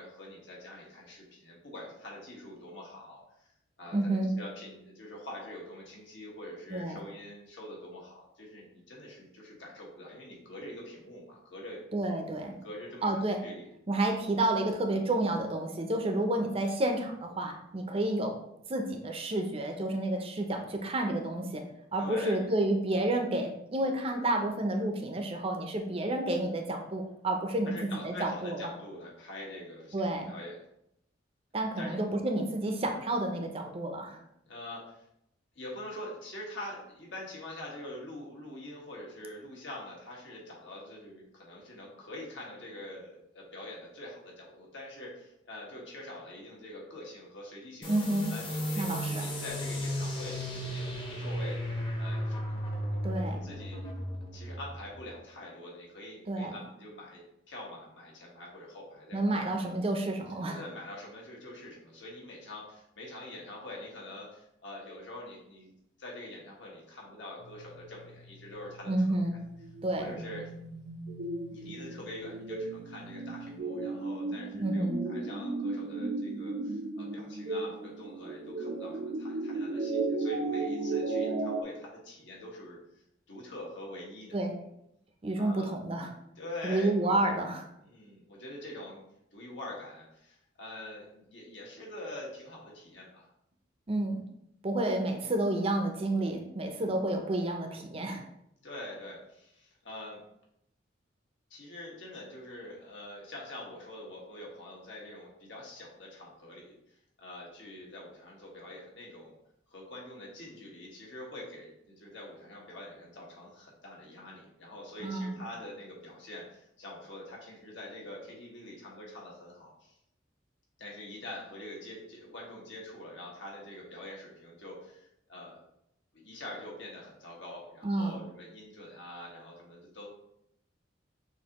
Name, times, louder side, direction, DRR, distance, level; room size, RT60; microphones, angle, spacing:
voice 1, 0.0-3.5 3.8-4.0 4.3-11.8 12.6-13.7 22.0-22.5 27.6-29.9 30.2-30.6 31.8-32.0 34.5-35.0 35.5-47.9 48.3-51.6 52.0-53.9 54.3-59.4 60.4-65.7 66.0-69.4 70.0-70.5 71.5-82.8 83.3-84.3 85.4-85.7 86.4-87.3 87.8-89.0 89.3-93.3 98.6-100.2 101.5-106.8 107.2-109.4 109.7-120.0 120.8-125.6 126.1-130.1, left 1 dB, 75° left, -3 dB, 1.4 m, -45 dB
voice 2, 3.9-4.3 6.7-7.0 11.9-12.6 13.0-13.4 13.9-18.3 18.7-21.6 21.9-27.7 28.0-28.6 29.9-30.3 31.5-34.2 47.9-48.3 48.7-49.3 53.0-53.4 56.3-56.6 59.1-60.6 68.9-69.4 69.8-70.2 74.6-75.0 84.3-84.6 85.2-86.1 86.6-87.7 93.9-94.2 94.6-98.2 115.0-115.4 127.8-128.2, right 1 dB, 30° right, 3 dB, 0.5 m, -30 dB
sound 1, 47.8-55.1, equal, 25° left, 0.8 m, -35 dB
sound 2, 67.4-73.6, left 3 dB, 45° left, 1.7 m, -55 dB
sound 3, 69.4-81.6, right 3 dB, 85° right, 0.6 m, -35 dB
6.4 x 2.6 x 2.9 m, 0.78 s
head